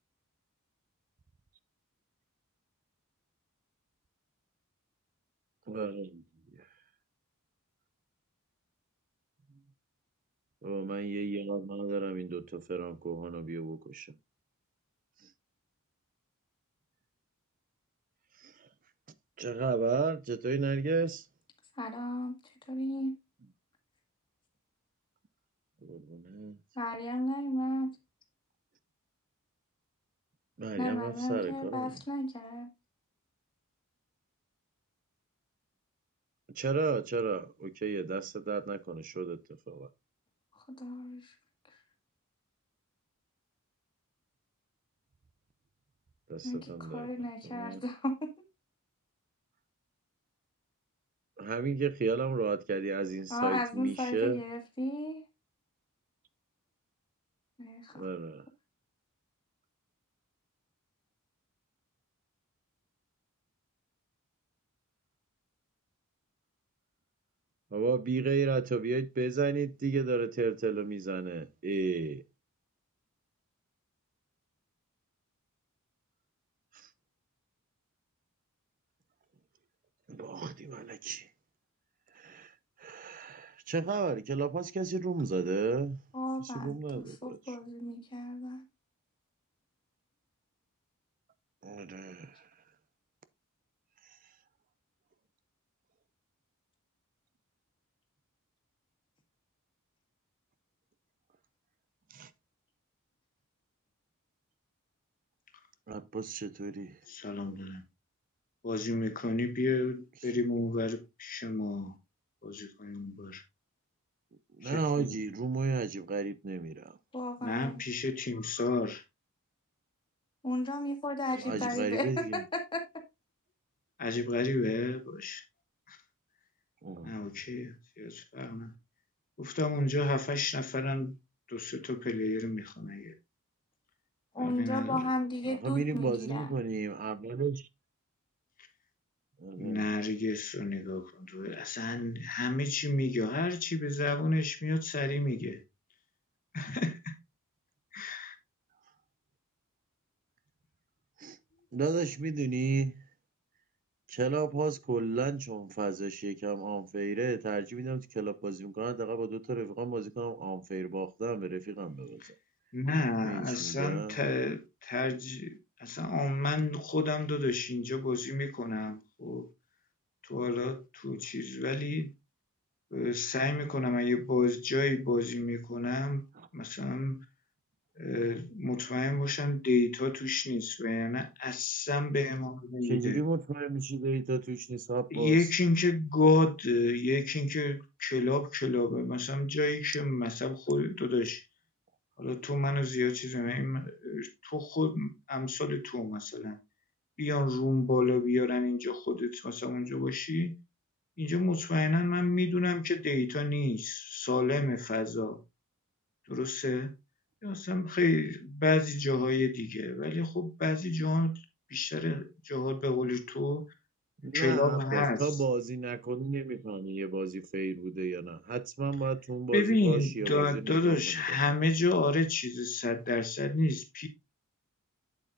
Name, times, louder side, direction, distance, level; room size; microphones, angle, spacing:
voice 1, 5.7-6.2 6.5-6.7 10.6-14.1 18.4-18.7 19.4-21.3 25.8-26.6 30.6-31.9 36.6-39.4 39.7-39.9 46.3-47.1 47.4-47.8 51.4-54.4 57.9-58.5 67.7-72.2 76.7-76.9 80.1-81.3 82.1-86.0 86.4-87.5 91.6-92.5 102.1-102.3 105.9-107.0 114.6-117.0 121.3-122.4 126.8-127.1 135.5-137.7 139.4-139.8 151.2-151.4 151.7-153.0 154.1-162.3 163.2-164.2 176.4-176.5 182.8-185.5 214.2-221.2 221.5-221.6, right 4 dB, 40° right, 0.5 m, -33 dB
voice 2, 21.8-22.4 22.7-23.2 26.8-27.9 30.8-32.7 40.5-41.3 46.4-48.3 53.3-55.2 57.6-58.1 86.1-88.6 117.1-117.8 120.4-123.0 134.3-136.5, left 1 dB, 20° left, 1.7 m, -35 dB
voice 3, 107.1-107.8 108.6-111.9 112.4-113.4 114.6-115.1 117.4-119.0 121.5-121.6 124.0-125.4 125.9-126.0 127.0-128.7 129.4-131.1 131.5-133.1 134.4-135.0 139.6-145.6 146.5-147.1 147.9-148.4 162.2-162.3 162.7-169.5 170.3-172.1 172.9-176.2 176.5-177.2 178.0-183.2 185.1-191.4 192.2-196.6 197.2-200.6 201.2-205.4 206.3-206.9 207.4-211.3 211.7-213.6 214.3-215.2 219.5-224.1, left 2 dB, 40° left, 1.1 m, -30 dB
8.5 x 7.9 x 2.6 m
head